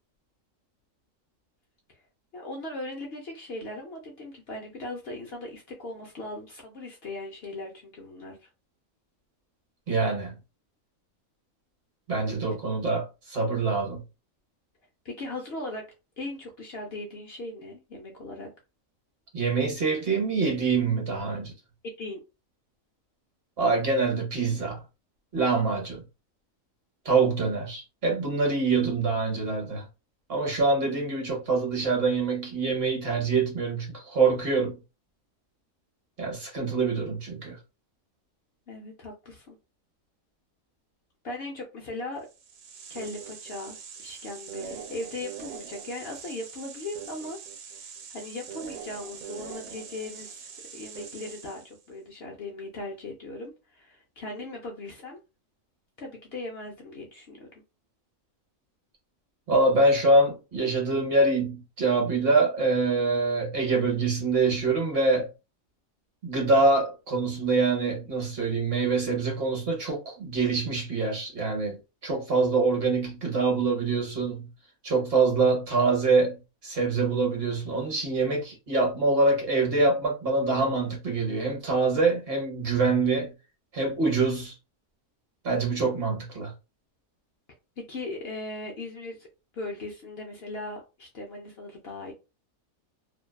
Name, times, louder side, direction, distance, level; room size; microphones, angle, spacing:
voice 1, 2.3-8.5 15.0-15.9 16.2-18.5 21.8-22.2 38.7-39.6 41.2-42.3 42.9-47.4 47.8-55.2 56.0-57.5 87.8-89.3 89.5-92.1, left 2 dB, 60° left, 0.7 m, -38 dB
voice 2, 9.9-10.3 12.1-14.0 19.3-21.5 23.6-24.8 25.3-26.0 27.0-29.9 30.3-34.8 36.2-37.6 59.5-65.3 66.2-74.5 74.8-83.3 83.7-84.5 85.4-86.5, right 3 dB, 50° right, 0.9 m, -25 dB
sound 1, 42.3-51.8, right 7 dB, 90° right, 1.0 m, -43 dB
2.5 x 2.2 x 2.2 m
omnidirectional pair, 1.4 m